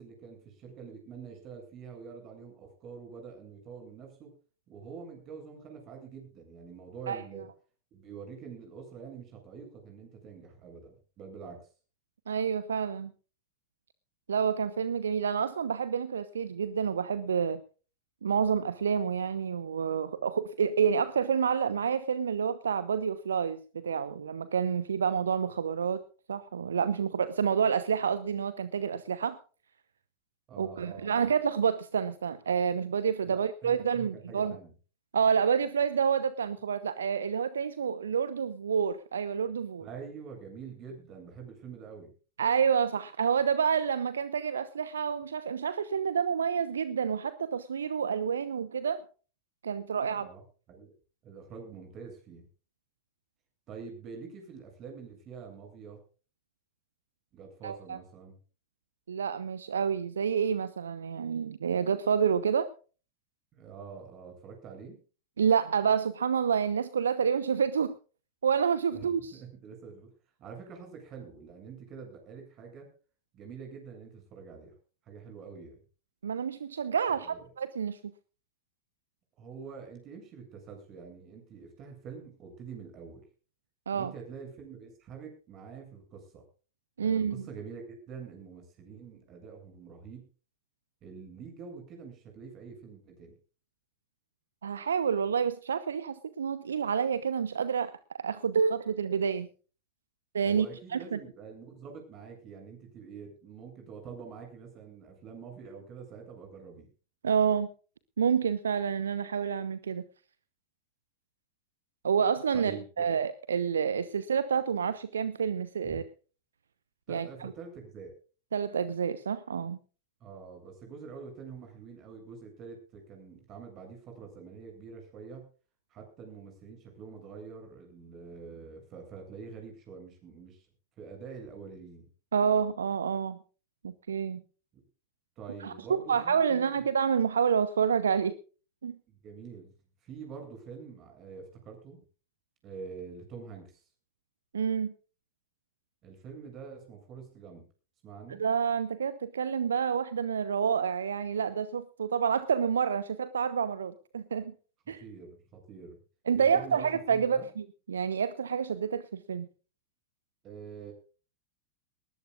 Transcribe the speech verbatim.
اللي كان في الشركه اللي بيتمنى يشتغل فيها ويعرض عليهم افكاره وبدا انه يطور من نفسه وهو متجوز ومخلف عادي جدا. يعني موضوع ايوه بيوريك ان الاسره يعني مش هتعيقك ان انت تنجح ابدا، بل بالعكس. ايوه فعلا. لا هو كان فيلم جميل، انا اصلا بحب نيكولاس كيج جدا وبحب معظم افلامه يعني و... يعني اكتر فيلم علق معايا فيلم اللي هو بتاع بادي اوف لايز بتاعه، لما كان فيه بقى موضوع المخابرات، صح؟ لا مش المخابرات، بس موضوع الاسلحه، قصدي ان هو كان تاجر اسلحه و... لا اه انا كده اتلخبطت، استنى استنى آه مش بادي اوف، ده بادي لا اوف لايز ده انت فاكر الم- اللي حاجه هو تانية. اه لا بادي اوف لايز ده هو ده بتاع المخابرات، لا آه اللي هو التاني اسمه لورد اوف وور. ايوه لورد اوف وور. ايوه جميل جدا، بحب الفيلم ده قوي. ايوه صح، هو ده بقى لما كان تاجر اسلحه ومش عارفه مش عارفه الفيلم ده مميز جدا، وحتى تصويره الوانه وكده كانت رائعه. اه حقيقي. الاخراج ممتاز فيه. طيب ليكي في الافلام اللي فيها مافيا، جاد فازر آه، مثلا؟ لا مش قوي، زي ايه مثلا يعني اللي هي جاد فاذر وكده؟ اه اه اتفرجت عليه. لا بقى سبحان الله، يعني الناس كلها تقريبا شافته وانا ما شفتوش. انت لسه بتقول. على فكره حظك حلو، لان انت كده اتبقالك حاجه جميله جدا ان انت تتفرج عليها، حاجه حلوه قوي يعني. ما انا مش متشجعه لحد آه، دلوقتي اني اشوفه. هو انت امشي بالتسلسل، يعني انت افتحي الفيلم وابتدي من الاول، وانت اه. هتلاقي الفيلم بيسحبك معاه في القصه. آه، امم. القصه جميله جدا، الممثلين ادائهم رهيب، اللي ليه جو كده مش هتلاقيه في اي فيلم تاني. هحاول والله، بس مش عارفه ليه حسيت ان هو تقيل عليا كده، مش قادره اخد خطوه البدايه هو يعني، مش اكيد لازم عارفه. يبقى المود ظابط معاكي، يعني انت تبقي ممكن تبقى طالبه معاكي مثلا افلام مافيا او كده، ساعتها ابقى جربيه. اه ممكن فعلا ان انا احاول اعمل كده. هو اصلا ال- طيب ال- السلسله بتاعته معرفش كام فيلم س- يعني تلات تلات اجزاء. ثلاث اجزاء صح؟ اه. اه بس الجزء الاول والثاني هم حلوين قوي، الجزء الثالث كان اتعمل بعديه فتره زمنيه كبيره شويه، حتى الممثلين شكلهم اتغير، ال- ف- فتلاقيه غريب شويه، مش مش في اداء الاولانيين. اه اه اه اوكي. طيب هشوف وبرده في وهحاول ان انا فيلم كده اعمل محاولة واتفرج عليه. جميل، في برضه فيلم آه، افتكرته آه، لتوم هانكس. امم. الفيلم ده اسمه فورست جامب، تسمع عنه؟ ده انت كده بتتكلم بقى واحدة من الروائع يعني، لا ده شفته طبعا اكتر من مرة، انا شايفاه بتاع اربع مرات. خطير خطير. انت ايه الفيلم اكتر ده في حاجة الفيلم بتعجبك ده فيه؟ يعني ايه اكتر حاجة شدتك في الفيلم؟ آه،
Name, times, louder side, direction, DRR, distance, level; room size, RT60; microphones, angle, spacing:
voice 1, 0.0-4.3 4.7-7.5 7.9-11.7 30.5-31.2 33.2-34.7 39.8-42.1 50.1-50.4 50.7-50.9 51.2-52.5 53.7-56.0 57.3-58.4 63.5-65.0 68.9-69.0 69.3-70.1 70.4-72.9 73.3-74.7 75.1-75.8 77.2-77.4 79.4-83.2 83.9-86.4 87.0-90.2 91.0-93.4 100.4-106.9 112.5-113.2 115.8-116.0 117.1-118.1 120.2-125.4 125.9-130.7 131.0-132.1 134.7-134.8 135.4-136.9 139.1-139.7 140.0-142.0 142.6-143.8 146.0-147.6 148.0-148.4 154.9-156.0 156.3-157.5 160.4-160.9, right 5 dB, 35° right, 4 dB, 7.7 m, -46 dB
voice 2, 12.3-13.1 14.3-17.6 18.2-26.0 26.3-29.4 30.6-34.6 35.1-39.9 42.4-49.0 49.6-50.3 57.6-58.0 59.1-62.7 65.4-67.9 68.4-69.3 76.2-78.0 83.9-84.1 87.0-87.4 94.6-99.5 100.3-101.2 107.2-107.7 108.2-110.0 112.0-116.0 117.1-117.5 118.5-119.8 132.3-133.4 133.8-134.4 135.6-138.3 138.8-139.0 144.5-144.9 148.4-154.5 154.9-155.0 156.3-159.5, right 7 dB, 70° right, 15 dB, 0.9 m, -28 dB
20.0 x 19.5 x 2.5 m, 0.38 s
figure-of-eight pair, 90°, 0 cm